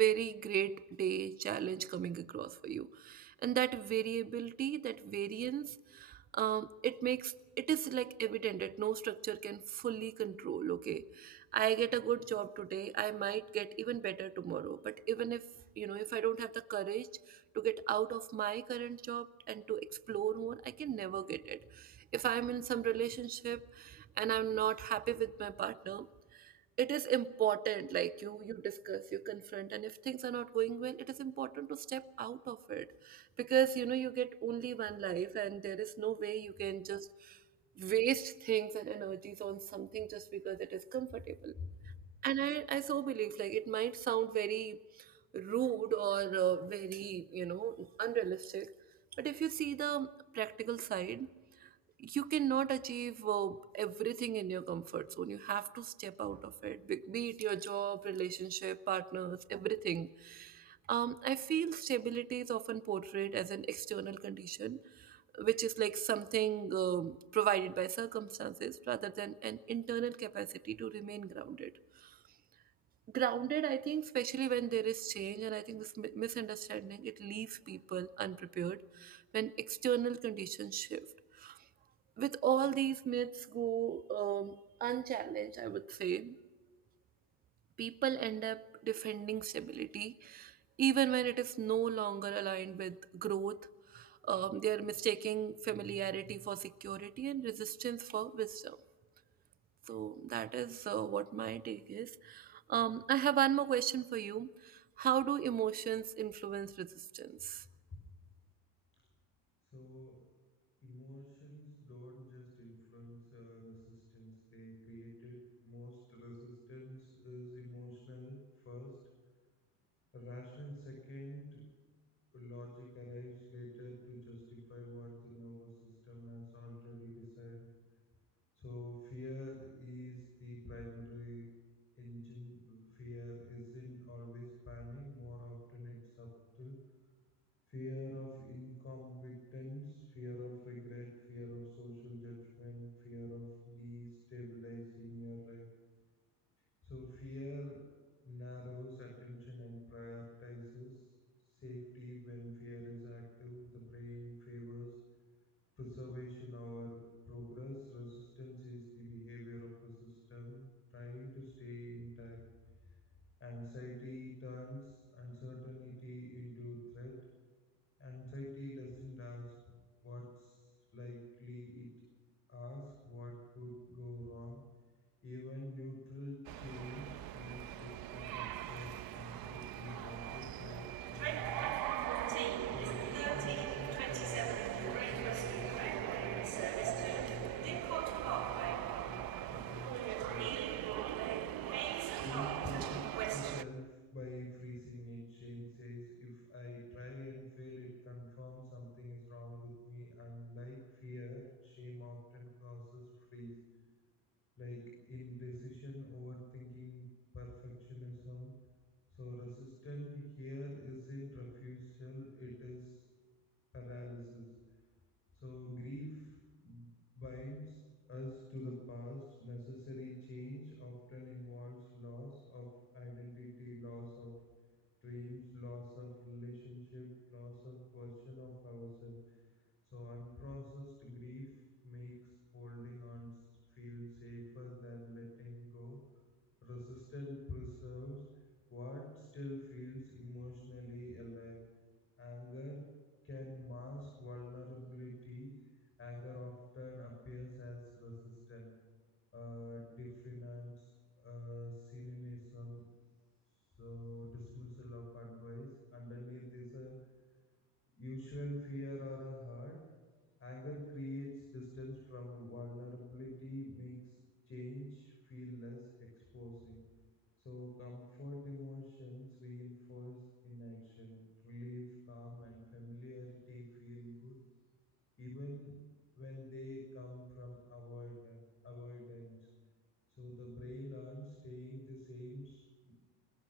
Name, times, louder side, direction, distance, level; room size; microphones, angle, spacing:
voice 1, 0.0-15.5 15.8-26.5 26.8-37.4 37.8-41.5 42.2-48.7 49.2-51.3 51.6-51.7 52.0-71.7 72.0-72.2 73.1-81.1 81.3-81.6 82.2-86.4 87.8-98.8 99.9-107.6, right 10 dB, 20° right, 0.5 m, -36 dB
voice 2, 41.5-41.9 109.7-110.3 110.8-119.0 120.1-121.6 122.3-127.7 128.5-131.5 132.0-136.8 137.7-145.7 146.8-147.9 148.2-151.1 151.4-155.0 155.8-162.5 162.8-163.0 163.4-167.2 168.0-169.5 170.0-171.9 172.5-174.6 175.2-182.0 182.7-187.9 188.2-190.5 191.3-191.4 192.1-203.6 204.6-208.6 209.1-213.0 213.7-214.6 215.3-224.3 225.0-229.4 229.9-236.0 236.6-238.3 238.7-241.7 242.2-242.9 243.2-245.7 246.0-248.8 249.3-252.8 253.5-257.0 257.9-259.8 260.4-264.2 264.5-266.9 267.4-274.4 275.2-275.9 276.1-279.5 280.2-282.9, left 1 dB, 25° left, 6.1 m, -48 dB
sound 1, 176.5-193.6, right 13 dB, 45° right, 1.2 m, -39 dB
21.0 x 20.5 x 6.2 m
supercardioid pair, 110°, 49 cm